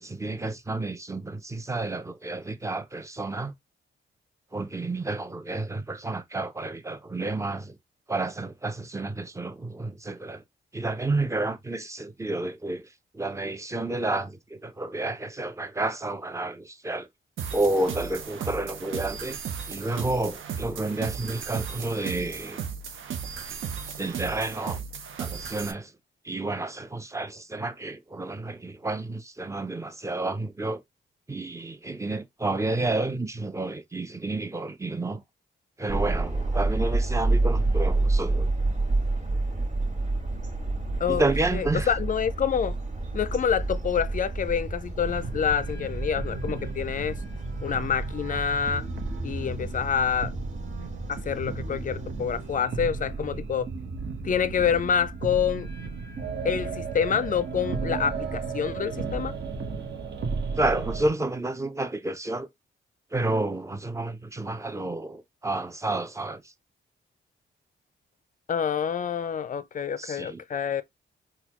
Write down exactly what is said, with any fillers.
se tiene que hacer una medición precisa de la propiedad de cada persona, porque limita con propiedades de otras personas, claro, para evitar problemas, para hacer tasaciones del suelo, etcétera. Y también nos encargamos en ese sentido de que la medición de las distintas propiedades, que sea una casa, una nave industrial o tal vez un terreno muy grande, y luego lo que vendría haciendo el cálculo de, del terreno, tasaciones, y bueno, hacer funcionar el sistema que por lo menos aquí en España es un sistema demasiado amplio y que tiene todavía a día de hoy muchos errores y se tienen que corregir, ¿no? Pero bueno, también en ese ámbito nos ponemos nosotros. Y también... Okay. O sea, no es como, no es como la topografía que ven casi todas las, las ingenierías, no es como que tienes una máquina y empiezas a hacer lo que cualquier topógrafo hace, o sea, es como tipo, tiene que ver más con el sistema, no con la aplicación del sistema. Claro, nosotros también hacemos una aplicación, pero nosotros vamos mucho más a lo avanzado, ¿sabes? Ah, ok, ok, sí. ok.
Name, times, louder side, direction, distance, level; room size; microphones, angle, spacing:
voice 1, 0.0-3.5 4.5-7.8 8.1-10.4 10.7-12.8 13.1-17.1 17.5-19.4 19.7-22.6 24.0-24.8 25.2-25.9 26.2-30.8 31.3-35.2 35.8-38.5 41.1-41.9 60.6-62.5 63.1-66.4 70.0-70.4, right 2 dB, 15° right, 0.6 m, -30 dB
sound 1, 17.4-25.7, right 7 dB, 80° right, 0.6 m, -35 dB
sound 2, 35.9-52.6, right 2 dB, 35° right, 1.9 m, -29 dB
voice 2, 41.5-42.8 43.1-47.2 47.6-48.9 49.2-50.3 51.1-53.7 54.2-55.7 56.4-59.4 68.5-70.8, left 7 dB, 40° left, 0.4 m, -27 dB
sound 3, 45.0-61.1, right 4 dB, 60° right, 1.0 m, -34 dB
4.0 x 2.3 x 2.9 m
cardioid pair, 80°, 20 cm